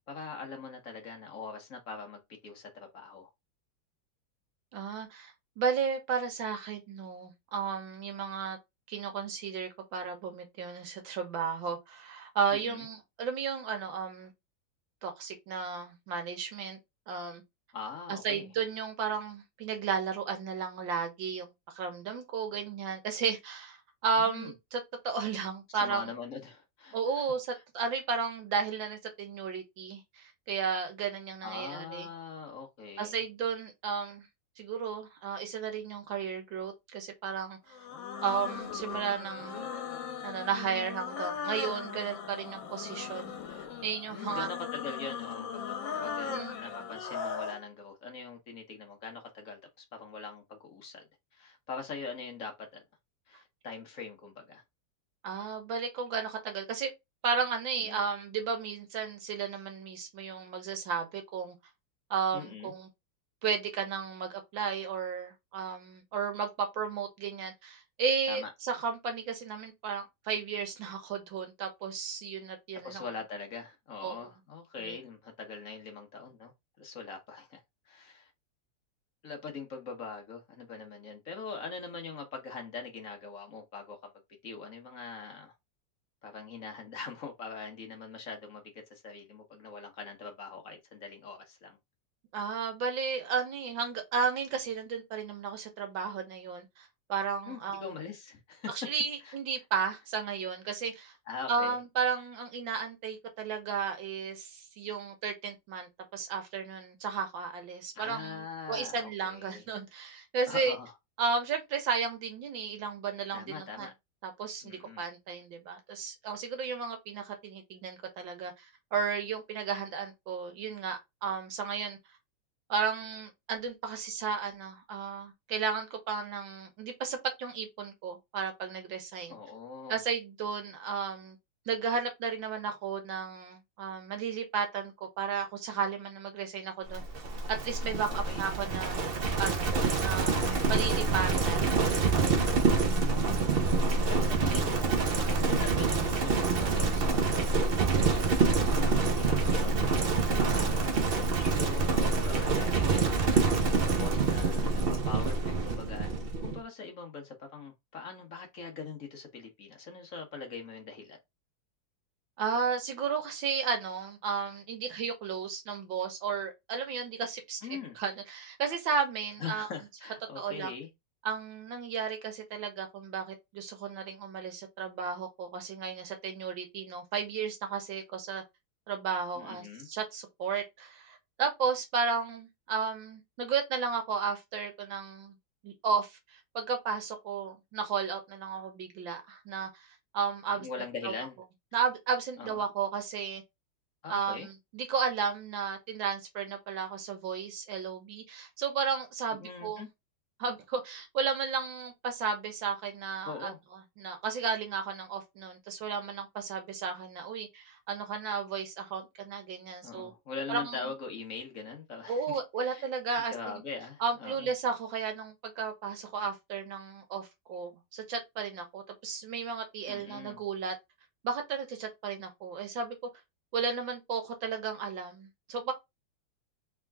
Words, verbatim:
Para alam mo na talaga na oras na para magbitiw sa trabaho. Ah, bale para sa'kin 'no, um, yung mga kino-consider ko para bumitiw na sa trabaho, ah, Mm. yung alam mo yung ano, um, toxic na management, um, Ah, aside okey. dun yung parang pinaglalaruan na lang lagi yung pakiramdam ko ganyan. Kasi, um, Hmm. sa totoo lang Sama parang naman nun. oo, sa ano, eh, parang dahil na rin sa tenuity kaya gano'n yung nangyayari. Ah, okey. Aside dun, um, siguro, ah, isa na rin yung career growth kasi parang, um, simula ng ano, na-hire hanggang ngayon gano'n pa rin yung posisyon. Ayun yung Hmm, mga gaano katagal yun, um, kapag 'pag, ah, hmm, napapansin mong wala ng growth, ano yung tinitignan mo, gaano katagal tapos parang walang pag-uusad? Para sa'yo ano yung dapat ano, time frame kumbaga? ah, bale kung gaano katagal kasi parang ano, eh, Mm. um, 'di ba minsan sila naman mismo yung magsasabi kung, um, Mm. kung puwede ka ng mag-apply or, um, or magpa-promote ganyan. Eh, Tama. sa company kasi namin parang five years na ako dun tapos yun at yun Tapos lang. wala talaga? Oo, Oo, okey. yun. Matagal na yung limang taon 'no, tapos wala pa. Wala pa ding pagbabago, ano ba naman 'yan. Pero ano naman yung, ah, paghahanda na ginagawa mo bago ka magbitiw? Ano yung mga parang hinahanda mo para hindi naman masyadong mabigat sa sarili mo 'pag nawalan ka ng trabaho kahit sandaling oras lang? Ah, bale ano, eh, hangga ah, ngayon kasi nandun pa rin naman ako sa trabaho na yun. Parang, Hmm, hindi ka um, umalis? actually hindi pa sa ngayon kasi, Ah, okey. um, parang ang inaantay ko talaga is yung thirteenth month tapos after nun saka ako aalis. Parang Ah, waisan lang okey. gano'n. Kasi, Oo, um, siyempre sayang din yun, eh, ilang buwan na lang din tama, tama. naman tapos hindi ko Mm. pa antayin, 'di ba? Tas, ang siguro yung mga pinakatinitignan ko talaga or yung pinaghahandaan ko, yun nga, um, sa ngayon parang andun pa kasi sa ano, ah, kailangan ko pa ng hindi pa sapat yung ipon ko para 'pag nag-resign. Oo. Aside dun, um, naghahanap na rin naman ako ng, ah, malilipatan ko para kung sakali man na mag-resign ako dun, at least may backup na Okey. ako na ano, na malilipatan. Powerful kumbaga. Kumpara sa ibang bansa parang paano bakit kaya gano'n dito sa Pilipinas? Ano sa palagay mo yung dahilan? Ah, siguro kasi ano, um, hindi kayo close ng boss or alam mo 'yun, hindi ka sip-sip Hmm, gano'n. Kasi sa'min, um, sa totoo lang, okey. ang nangyari kasi talaga kung bakit gusto ko na ring umalis sa trabaho ko kasi nga 'yun nga sa tenuity 'no, five years na kasi ko sa trabaho as Mm. chat support. Tapos parang, um, nagulat na lang ako after ko ng off, pagkapasok ko na-call out na lang ako bigla na, um, Ng absent walang daw dahilan? ako. Na ab absent daw Oo. ako kasi, Ah, um, okey. 'di ko alam na tinransfer na pala ako sa voice, L O B. So, parang sabi ko Mhm. sabi ko wala man lang pasabi sa'kin na Oo. ano, na kasi galing nga ako ng off no'n ta's wala man lang pasabi sa'kin na, "Uy, ano ka na, voice account ka na," ganyan. Oo. So, Wala naman parang tawag o email gano'n? Para oo, wala talaga as in, grabe, ah. um, Oo. clueless ako kaya nung pagkapasok ko after ng off ko, sa chat pa rin ako tapos may mga T L na Mm. nagulat, bakit ka nagcha-chat pa rin ako? Eh, sabi ko, wala naman po ako talagang alam. So, pa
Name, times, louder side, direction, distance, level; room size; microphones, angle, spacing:
voice 1, 0.1-3.3 12.5-12.8 17.7-18.4 24.2-24.5 25.7-27.6 31.4-33.2 44.1-49.6 49.9-51.0 51.3-52.8 53.3-54.6 57.8-58.0 62.3-62.7 68.3-68.5 72.8-76.5 76.8-78.3 79.2-84.1 84.4-85.5 86.2-88.6 88.9-91.8 97.5-98.9 99.2-99.3 101.3-101.8 107.9-109.6 110.5-110.9 113.3-113.9 114.6-115.0 129.3-130.0 137.8-138.4 139.9-140.7 143.2-147.3 147.8-161.2 167.6-168.0 169.4-170.9 179.4-179.9 190.6-191.3 192.4-192.6 194.0-194.5 199.4-199.9 203.2-203.6 209.8-212.9 213.3-214.5 219.9-220.4, left 5 dB, 50° left, 1.3 m, -42 dB
voice 2, 4.7-8.6 8.9-14.3 15.0-16.8 17.1-17.4 18.1-21.5 21.7-23.8 24.0-26.0 26.9-32.1 33.0-34.3 34.6-37.8 38.2-39.7 40.2-43.3 43.8-44.5 46.3-46.6 55.2-56.9 57.2-61.6 62.1-62.9 63.4-73.1 74.0-74.3 74.8-75.0 92.3-97.9 98.7-101.1 101.5-110.8 111.2-113.9 114.2-122.0 122.7-129.4 129.9-131.4 131.7-137.0 137.5-139.0 139.4-141.8 142.1-142.5 162.4-169.7 170.4-170.7 171.3-178.4 178.9-185.4 185.6-190.7 191.0-191.1 191.7-193.4 194.1-199.9 200.4-203.5 204.0-210.1 210.5-210.8 212.1-213.6 214.0-220.7 221.2-223.0 223.5-225.7, right 6 dB, 85° right, 1.9 m, -34 dB
sound 1, 37.7-47.6, left 7 dB, 80° left, 1.7 m, -38 dB
Livestock farm animals working animals, 136.9-156.6, right 4 dB, 60° right, 0.5 m, -27 dB
3.7 x 3.5 x 3.4 m
omnidirectional pair, 2.1 m